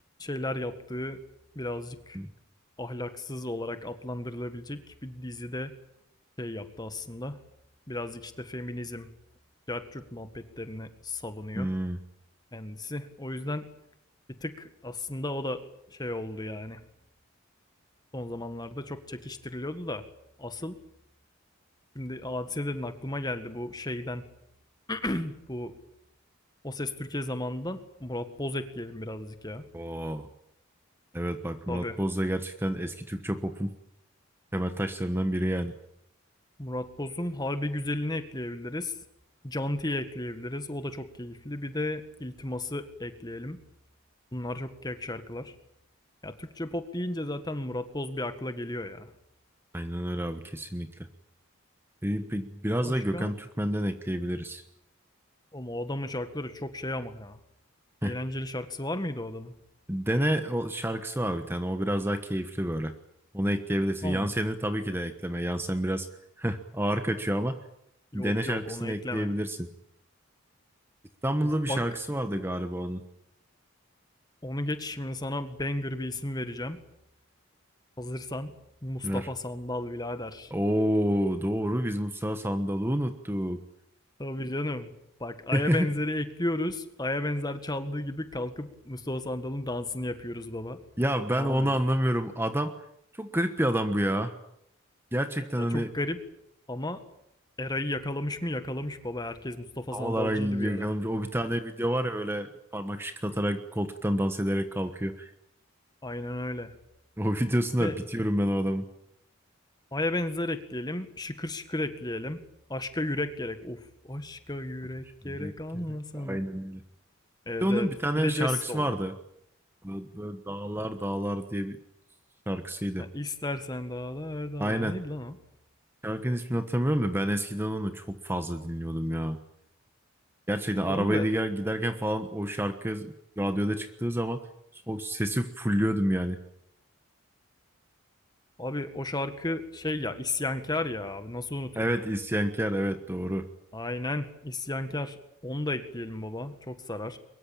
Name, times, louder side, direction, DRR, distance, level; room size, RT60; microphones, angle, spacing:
voice 1, 0.2-1.2 1.6-2.2 2.8-5.7 6.4-7.4 7.9-9.1 9.7-11.7 12.5-13.6 14.4-15.6 15.9-16.8 18.1-20.0 20.4-20.8 22.0-24.2 24.9-25.7 26.6-29.6 31.7-32.0 36.6-39.0 39.4-43.6 44.3-45.6 46.2-49.1 52.8-53.3 55.5-57.4 58.0-59.5 64.0-64.3 68.1-69.3 71.4-72.0 74.4-76.8 78.0-78.5 78.8-80.5 84.2-84.9 85.2-90.8 91.4-91.7 95.6-96.2 96.7-97.0 97.6-100.9 106.0-106.7 107.8-108.0 109.9-112.4 112.7-116.4 117.5-117.9 118.2-118.9 123.0-125.4 130.9-131.3 138.6-141.9 143.7-145.2 145.4-147.2, left 1 dB, 20° left, 10 dB, 1.8 m, -34 dB
voice 2, 11.6-12.0 29.7-30.3 31.1-33.7 34.5-35.7 49.7-50.9 52.0-54.6 58.0-58.2 59.9-62.9 63.3-66.1 66.4-67.6 68.1-69.7 71.2-73.0 79.0-79.3 80.5-83.6 85.5-85.9 91.0-92.7 93.1-94.3 95.1-95.9 99.9-105.3 107.2-108.9 115.2-115.9 116.2-116.8 117.6-119.1 119.8-121.8 122.5-123.1 124.6-125.0 126.0-129.4 130.5-134.4 134.7-136.4 141.7-143.5, equal, 10° right, 8 dB, 1.2 m, -29 dB
23.5 x 22.5 x 8.9 m, 0.76 s
head